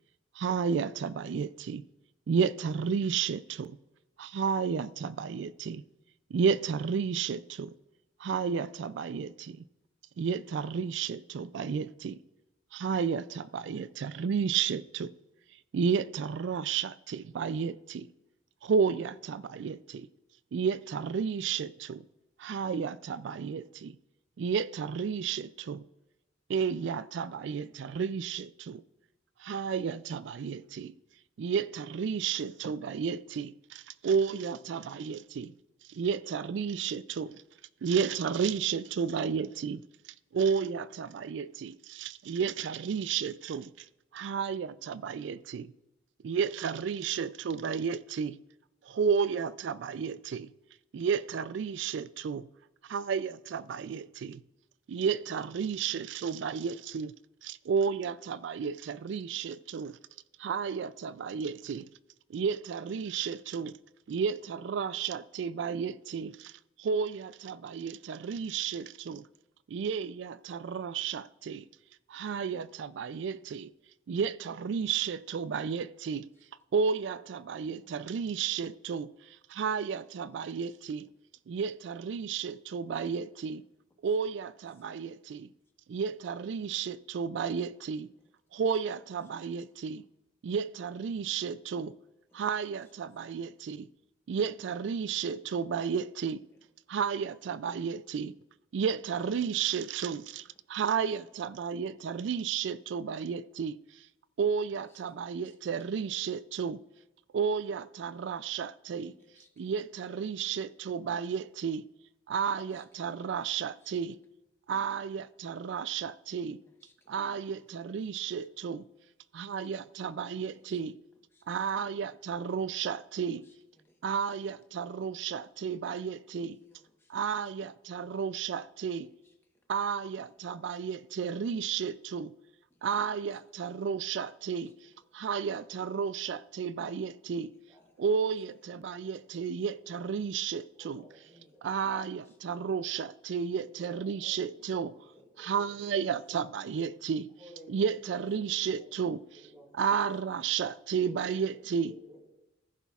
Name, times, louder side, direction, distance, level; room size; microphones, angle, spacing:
voice 1, 0.4-1.8 2.3-3.8 4.2-5.8 6.3-7.7 8.2-9.6 10.2-12.2 12.7-15.1 15.7-18.1 18.6-20.1 20.5-22.0 22.4-24.0 24.4-25.9 26.5-28.8 29.4-30.9 31.4-35.5 35.9-37.4 37.8-39.8 40.3-43.9 44.1-45.7 46.2-48.4 48.9-50.5 50.9-52.5 52.9-54.4 54.9-57.1 57.4-60.0 60.4-61.9 62.3-63.7 64.1-66.5 66.8-69.2 69.7-71.6 72.1-73.7 74.1-76.3 76.7-81.1 81.5-83.6 84.0-85.5 85.9-88.1 88.5-90.0 90.4-92.0 92.3-93.9 94.3-96.4 96.9-98.3 98.7-103.8 104.4-106.8 107.3-109.1 109.6-111.9 112.3-114.2 114.7-116.6 117.1-118.8 119.3-121.0 121.5-123.5 124.0-126.6 127.1-129.1 129.7-132.3 132.8-134.7 135.1-137.5 138.0-141.0 141.6-144.9 145.4-147.3 147.7-149.2 149.8-151.9, right 6 dB, 65° right, 0.3 m, -32 dB
voice 2, 76.1-76.5 77.6-77.9 80.2-80.4 80.7-80.8 84.8-84.9 85.3-85.4 88.2-88.6 90.0-90.1 92.3-92.4 92.8-92.9 95.4-95.6 95.9-96.0 99.3-99.5 104.9-105.0 105.4-105.6 108.9-109.7 112.7-112.9 113.8-113.9 116.5-117.1 117.7-118.3 120.6-120.8 121.3-121.4 123.3-124.0 124.2-124.3 126.5-127.1 129.2-129.5 130.7-130.8 132.7-133.0 133.3-133.4 134.5-134.7 135.1-135.2 137.5-138.0 141.2-141.8 142.2-142.6, left 1 dB, 10° left, 1.0 m, -67 dB
voice 3, 138.8-139.3 140.8-141.8 143.7-144.9 145.1-146.4 147.4-148.9 149.3-150.2 151.0-152.2, equal, 15° right, 4.3 m, -55 dB
14.0 x 11.0 x 2.4 m
head